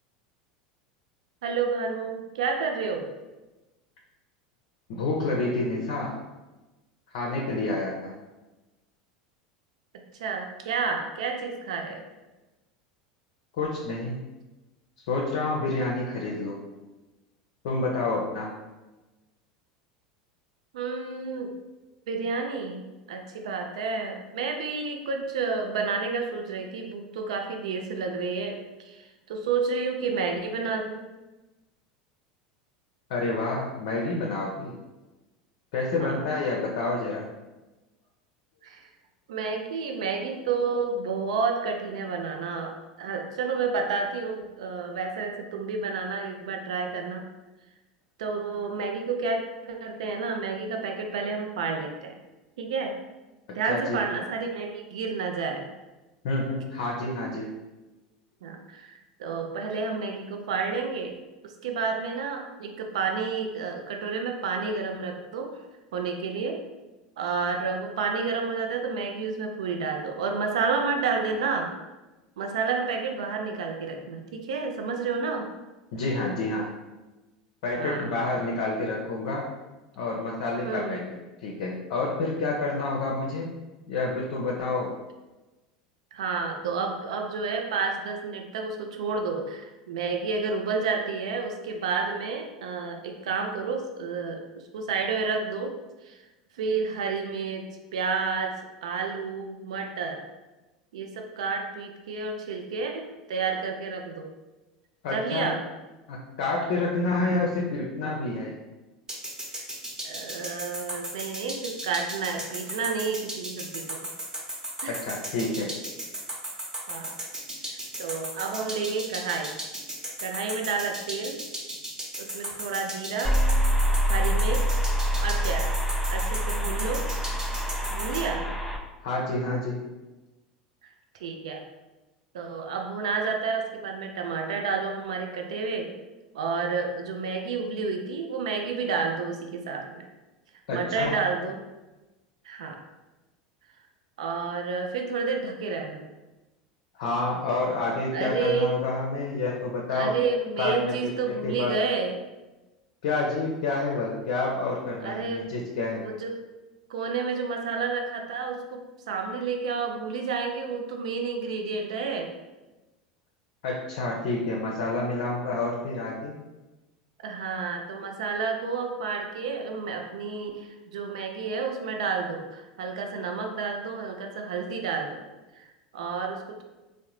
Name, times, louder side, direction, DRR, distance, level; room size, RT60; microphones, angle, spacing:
voice 1, 1.4-3.1 10.2-12.0 20.7-21.5 22.1-31.0 36.0-36.2 38.6-38.9 39.3-47.3 48.2-52.2 52.6-53.0 53.5-55.7 58.4-61.1 61.4-65.5 65.9-66.6 67.2-71.7 72.4-75.5 77.8-78.1 80.6-81.0 86.1-94.4 94.7-95.7 96.0-96.2 96.6-100.2 100.9-104.3 105.1-105.6 110.0-114.0 114.8-115.0 115.4-115.5 116.9-117.2 117.7-119.5 120.2-121.4 122.2-123.3 124.1-124.6 125.2-125.7 126.1-127.0 127.9-128.5 131.2-131.6 132.3-135.9 136.3-140.0 140.7-141.6 142.4-142.8 144.2-146.1 148.1-148.7 149.9-152.2 155.0-155.5 156.0-156.4 156.9-158.8 159.1-162.3 167.2-175.2 175.5-176.6, right 5 dB, 70° right, 3 dB, 0.4 m, -30 dB
voice 2, 4.9-6.1 7.1-8.1 13.5-14.2 15.1-16.6 17.6-18.5 33.1-34.7 35.7-37.3 53.5-54.0 56.2-57.5 75.9-76.7 77.6-79.5 80.0-83.5 83.9-84.9 105.0-105.5 106.1-108.5 114.9-115.7 129.0-129.8 140.7-141.2 146.9-150.1 150.6-151.8 153.0-156.0 163.6-166.3, left 3 dB, 60° left, -2 dB, 0.5 m, -29 dB
sound 1, 109.1-128.2, right 1 dB, 15° right, 0.9 m, -35 dB
sound 2, 123.2-128.8, equal, ahead, 0.4 m, -25 dB
3.6 x 2.1 x 2.9 m, 1.1 s
figure-of-eight pair, 80°, 4 cm